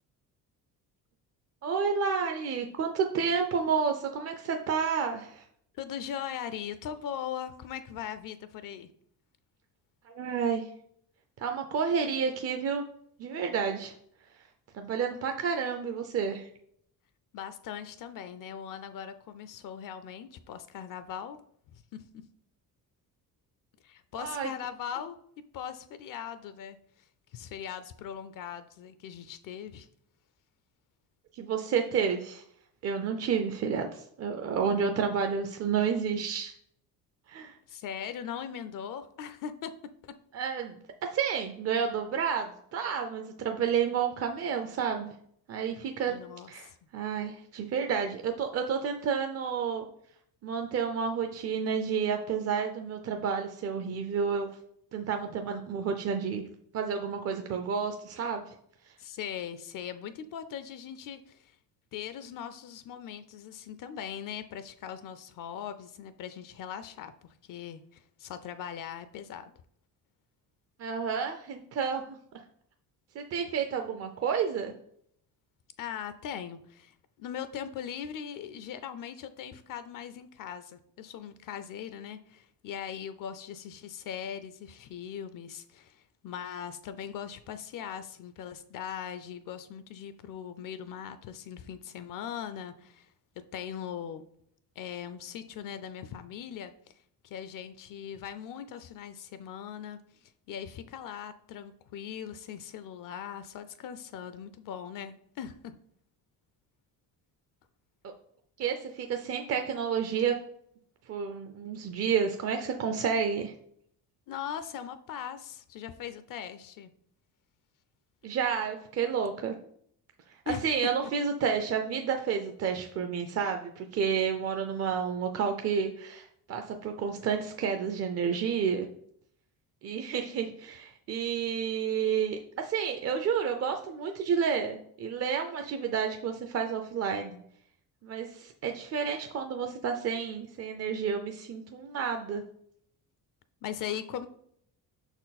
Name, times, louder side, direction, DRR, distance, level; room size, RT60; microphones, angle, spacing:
voice 1, 1.6-5.4 10.1-10.7 11.4-12.8 13.2-13.9 14.7-16.5 24.2-24.5 31.3-32.4 32.8-36.5 37.3-37.6 40.3-40.8 41.1-45.1 45.5-46.1 46.5-49.9 50.4-54.5 54.9-56.4 56.7-58.4 58.9-59.0 70.8-72.2 73.1-74.7 108.6-110.3 111.1-113.5 118.2-119.5 120.5-128.9 129.8-137.4 138.0-142.4, right 6 dB, 40° right, 5 dB, 0.5 m, -30 dB
voice 2, 5.7-8.9 17.3-21.4 21.7-22.0 23.8-25.2 25.5-29.9 37.7-39.7 40.0-40.1 46.1-46.8 59.0-61.6 61.9-69.5 75.8-93.1 93.5-94.2 94.8-96.9 97.2-105.8 114.3-116.9 120.5-120.6 143.6-144.3, left 9 dB, 60° left, 12 dB, 0.5 m, -40 dB
5.8 x 4.5 x 4.0 m, 0.67 s
cardioid pair, 160°, 38 cm